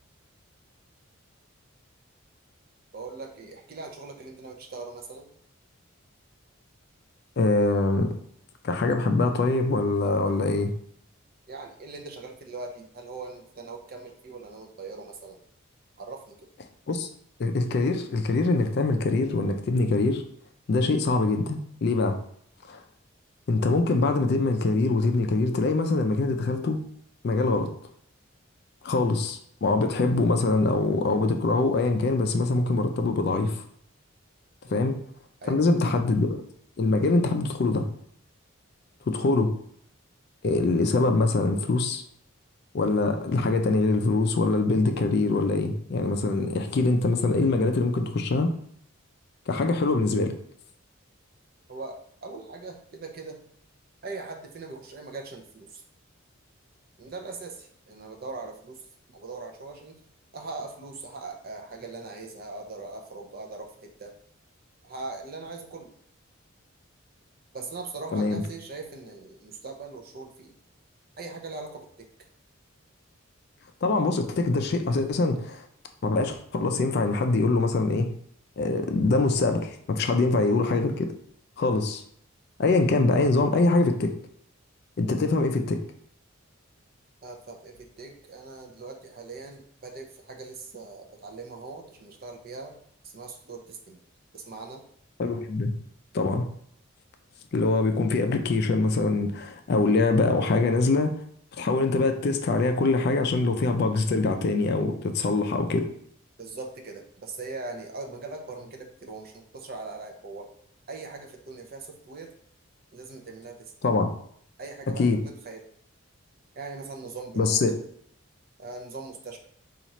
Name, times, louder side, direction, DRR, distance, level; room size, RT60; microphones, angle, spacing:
voice 1, 2.9-5.3 11.5-15.4 16.0-16.5 34.7-34.9 35.4-35.7 51.7-53.4 54.0-55.8 57.0-58.8 59.1-60.0 60.3-64.1 64.8-65.9 67.5-70.5 71.2-72.1 87.2-92.8 93.0-94.0 94.3-94.8 106.4-110.5 110.9-112.3 112.9-113.7 114.6-115.7 116.6-117.7 118.6-119.4, right 3 dB, 45° right, 2 dB, 0.5 m, -40 dB
voice 2, 7.4-8.1 8.6-10.7 16.9-17.1 17.4-20.2 20.7-22.2 22.7-22.8 23.5-26.8 27.2-27.7 28.8-33.6 34.7-35.0 35.5-36.4 36.8-37.9 39.1-39.5 40.4-42.0 42.7-48.5 49.5-50.3 68.1-68.4 73.8-75.6 76.0-78.1 78.6-81.1 81.6-82.0 82.6-84.1 85.0-85.8 95.2-95.7 96.1-96.5 97.5-101.1 101.6-105.9 113.8-114.1 115.0-115.2 117.4-117.7, left 3 dB, 50° left, 6 dB, 0.3 m, -24 dB
3.0 x 2.4 x 4.1 m, 0.67 s
head